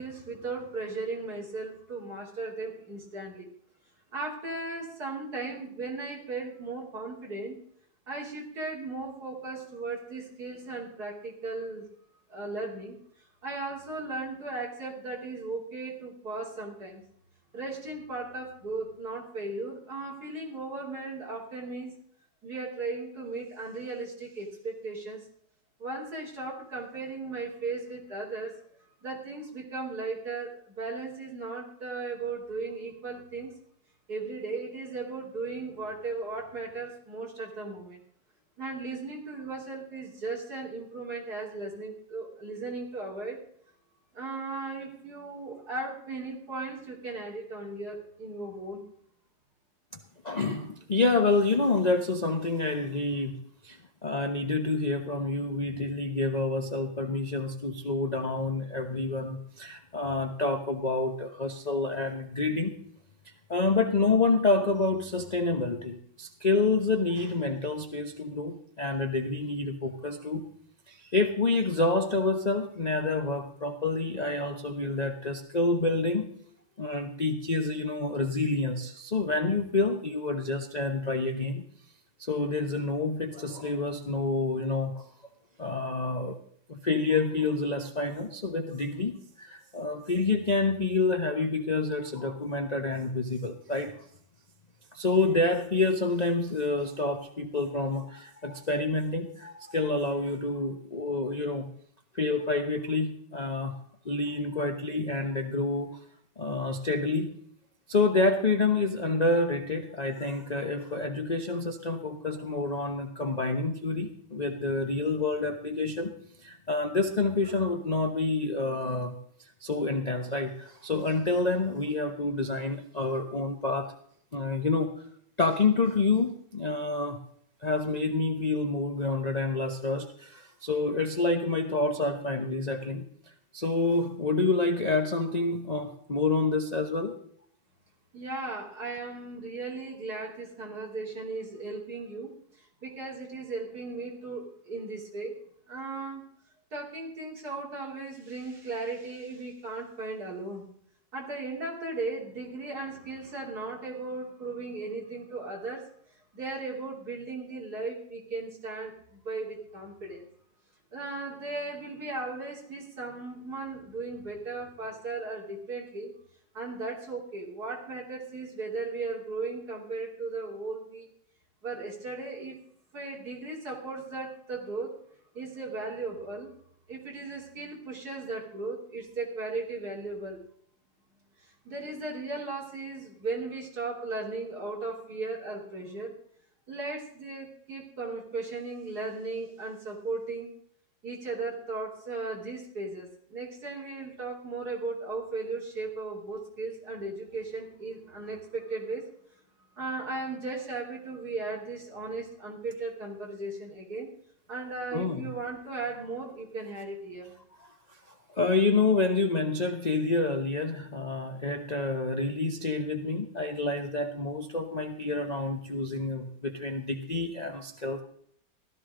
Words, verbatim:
skills without pressuring myself to master them instantly. After some time, when I felt more confident, I shifted more focus towards the skills and practical uh, learning. I also learned to accept that it is okay to pause sometimes. Rest in part of growth, not failure. Uh, feeling overwhelmed often means we are trying to meet unrealistic expectations. Once I stopped comparing my face with others, the things become lighter. Balance is not uh, about doing equal things every day, it is about doing whatever what matters most at the moment. And listening to yourself is just an improvement as listening to listening to avoid. Uh, if you have any points, you can add it on your in your own. Yeah, well, you know, that's also something I really uh, needed to hear from you. We really gave ourselves permissions to slow down. Everyone uh, talk about hustle and greeting, uh, but no one talk about sustainability. Skills need mental space to grow, and a degree need focus too. If we exhaust ourselves, neither work properly. I also feel that the skill building uh, teaches you know resilience. So when you fail, you adjust and try again. So there is no fixed syllabus, no you know uh, failure feels less final. So with degree, uh, failure can feel heavy because it's documented and visible, right? So that fear sometimes uh, stops people from experimenting. Skill allow you to uh, you know fail privately, uh, lean quietly, and grow uh, steadily. So that freedom is underrated. I think uh, if education system focused more on combining theory with the real world application, uh, this confusion would not be uh, so intense, right? So until then, we have to design our own path. Uh, you know, talking to you uh, has made me feel more grounded and less rushed. So it's like my thoughts are finally settling. So would you like add something uh, more on this as well? Yeah, I am really glad this conversation is helping you because it is helping me to in this way. Uh, talking things out always brings clarity we can't find alone. At the end of the day, degree and skills are not about proving anything to others. They are about building the life we can stand by with confidence. Uh, there will be always be someone doing better, faster, or differently, and that's okay. What matters is whether we are growing compared to the whole we were yesterday. If a degree supports that the growth is a valuable, if it is a skill pushes that growth, it's a quality valuable. There is a real loss is when we stop learning out of fear or pressure. Let's uh, keep con- questioning, learning, and supporting each other thoughts uh, these phases. Next time we will talk more about how failures shape our both skills and education in unexpected ways. Uh, I am just happy to we had this honest, unfiltered conversation again. And uh, if you Hmm. want to add more, you can add it here. Uh, you know, when you mentioned failure earlier, uh, it uh, really stayed with me. I realized that most of my fear around choosing uh, between degree and skill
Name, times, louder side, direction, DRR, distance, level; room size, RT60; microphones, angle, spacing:
voice 1, 0.0-3.5 4.1-7.6 8.1-11.8 12.3-13.0 13.4-17.0 17.5-21.9 22.4-25.2 25.8-28.6 29.0-33.6 34.1-38.0 38.6-43.4 44.1-48.8 138.1-145.3 145.7-146.2 146.7-150.7 151.1-155.9 156.3-160.3 160.9-166.1 166.5-171.1 171.6-172.6 172.9-175.0 175.3-176.5 176.9-180.4 181.7-186.1 186.7-190.5 191.0-199.1 199.8-204.1 204.5-207.3, right 3 dB, 50° right, -1 dB, 3.8 m, -36 dB
voice 2, 50.2-62.8 63.5-70.4 70.9-76.3 76.8-81.6 82.2-85.1 85.6-86.4 86.7-94.1 94.9-101.7 102.1-103.8 104.0-106.0 106.4-107.4 107.9-116.1 116.4-123.9 124.3-124.9 125.4-127.2 127.6-133.0 133.5-137.1 204.9-205.3 207.6-207.7 208.3-218.0, left 3 dB, 35° left, 5 dB, 0.6 m, -28 dB
16.0 x 13.0 x 3.8 m, 0.65 s
omnidirectional pair, 2.1 m